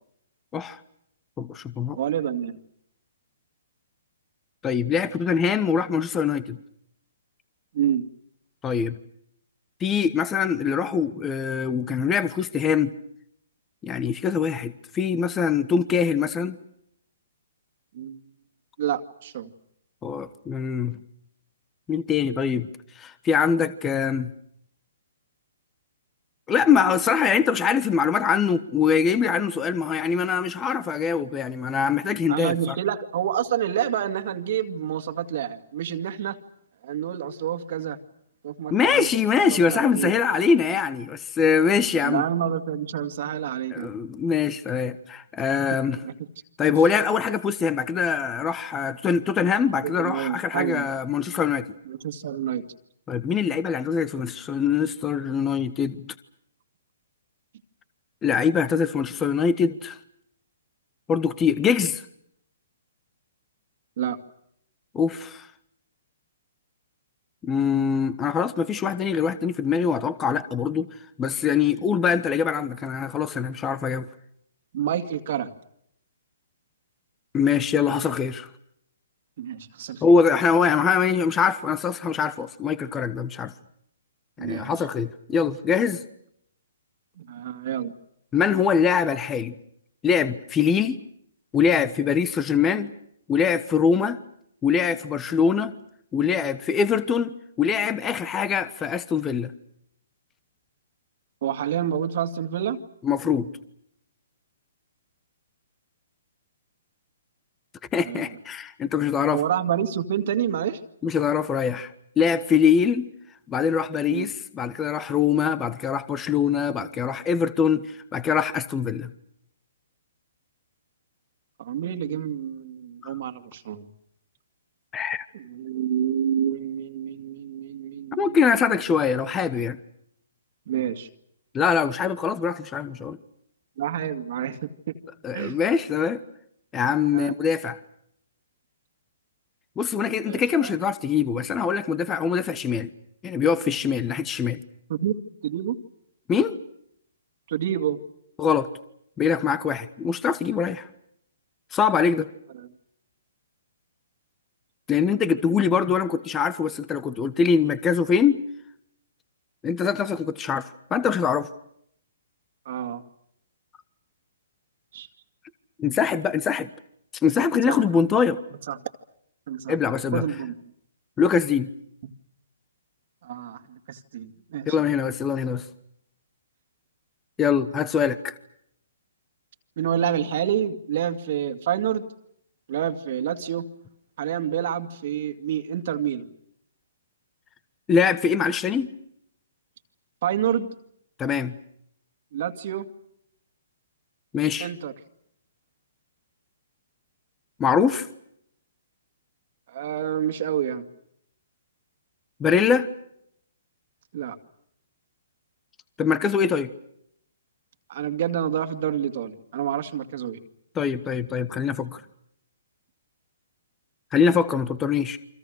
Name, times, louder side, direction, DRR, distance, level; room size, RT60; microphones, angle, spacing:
voice 1, 1.4-2.0 4.6-6.6 8.6-9.0 9.8-12.9 13.8-16.6 20.0-21.0 21.9-22.7 23.0-24.3 26.5-32.7 38.7-42.2 43.7-46.0 46.6-51.7 53.1-56.0 58.2-60.0 61.1-62.0 64.9-65.5 67.4-74.1 77.3-78.5 80.0-83.5 84.4-86.0 88.3-89.5 90.0-91.0 91.5-92.9 93.3-94.2 94.6-95.7 96.1-99.5 103.0-103.5 107.9-109.4 111.0-111.9 112.2-113.1 113.5-119.1 123.0-123.2 124.9-125.2 128.1-129.8 131.5-133.2 135.2-136.2 136.7-137.8 139.8-142.9 143.2-144.6 146.3-146.6 148.4-148.7 149.2-150.9 151.7-152.3 154.9-158.4 159.6-161.5 165.8-166.7 167.2-168.4 169.7-170.2 171.2-171.7 174.7-175.7 177.4-178.3 187.9-188.9 191.2-191.5 194.3-194.7 197.6-198.1 202.4-202.9 206.0-206.7 210.8-212.0 214.1-215.2, left 6 dB, 15° left, 14 dB, 1.2 m, -23 dB
voice 2, 1.9-2.6 7.7-8.0 17.9-18.2 18.8-19.5 32.3-36.4 36.8-38.0 38.4-39.1 39.5-40.1 42.0-43.9 46.0-46.1 46.6-46.7 49.8-50.9 51.9-52.6 64.0-64.2 74.7-75.5 79.4-80.0 84.4-84.7 87.2-87.9 101.4-102.8 108.0-108.4 109.3-110.8 114.1-114.3 121.6-123.9 125.3-128.4 130.7-131.1 133.8-134.9 135.3-135.6 137.1-137.3 140.2-140.7 144.9-145.2 145.4-145.8 147.5-148.0 152.5-152.7 162.7-163.0 164.9-165.1 167.7-167.8 168.7-168.8 169.5-169.8 170.1-170.5 173.2-174.8 179.8-182.1 182.7-183.7 184.2-186.3 190.2-190.7 192.3-192.9 194.6-194.9 199.7-200.9 204.1-204.4 207.9-210.4, right 10 dB, 55° right, 8 dB, 2.2 m, -28 dB
29.5 x 25.0 x 6.6 m, 0.71 s
hypercardioid pair, 145°, 0 cm